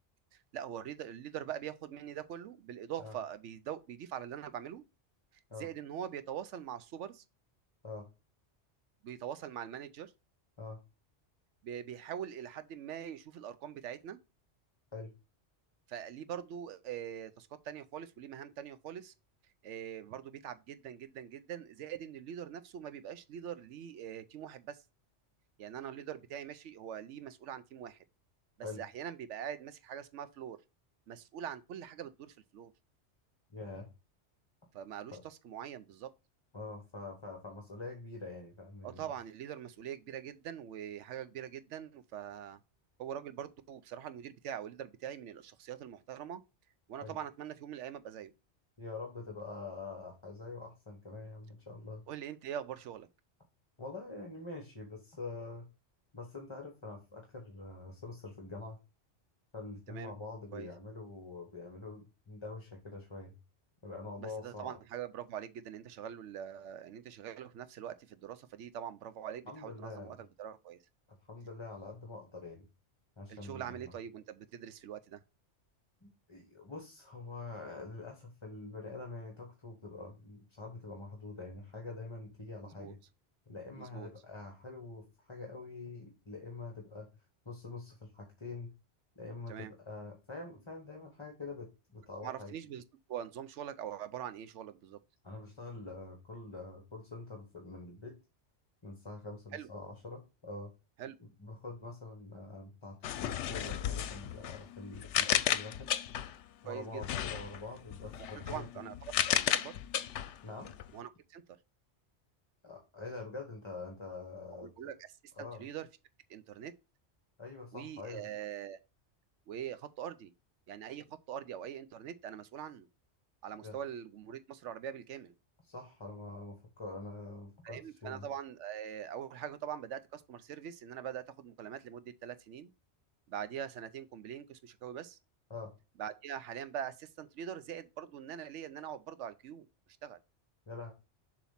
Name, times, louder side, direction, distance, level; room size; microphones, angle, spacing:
voice 1, 0.5-4.8 5.6-7.2 9.0-10.1 11.6-14.2 15.9-19.1 19.6-24.8 25.6-28.0 28.6-30.6 31.1-32.7 34.7-36.1 38.8-42.6 43.0-46.4 46.9-48.3 52.1-53.1 59.9-60.1 60.5-60.7 64.2-70.8 73.3-75.2 82.6-82.9 83.8-84.1 89.5-89.7 92.2-92.8 93.1-95.0 99.5-99.7 101.0-101.1 106.6-107.0 108.1-108.9 109.3-109.8 110.9-111.4 114.6-115.9 116.3-116.7 117.7-118.8 119.5-120.3 120.7-122.9 123.4-125.3 127.6-132.7 133.3-135.2 136.0-139.7 140.0-140.2, right 9 dB, 85° right, 1.0 m, -43 dB
voice 2, 33.5-33.9 35.1-35.2 36.5-39.1 47.0-47.2 48.8-52.0 53.8-55.7 56.1-58.8 59.5-63.4 63.8-64.8 69.5-70.2 71.2-72.7 73.2-73.9 76.0-83.0 83.5-87.1 87.4-88.7 89.1-92.5 95.2-98.2 98.8-100.7 101.2-105.9 106.6-108.7 110.4-110.7 112.6-115.0 115.4-115.7 117.4-118.3 123.6-123.8 125.7-128.3 135.5-135.7 140.7-140.9, left 3 dB, 25° left, 1.2 m, -45 dB
sound 1, 103.0-106.4 107.0-110.9, left 11 dB, 80° left, 0.9 m, -34 dB
7.1 x 3.0 x 5.6 m
omnidirectional pair, 1.2 m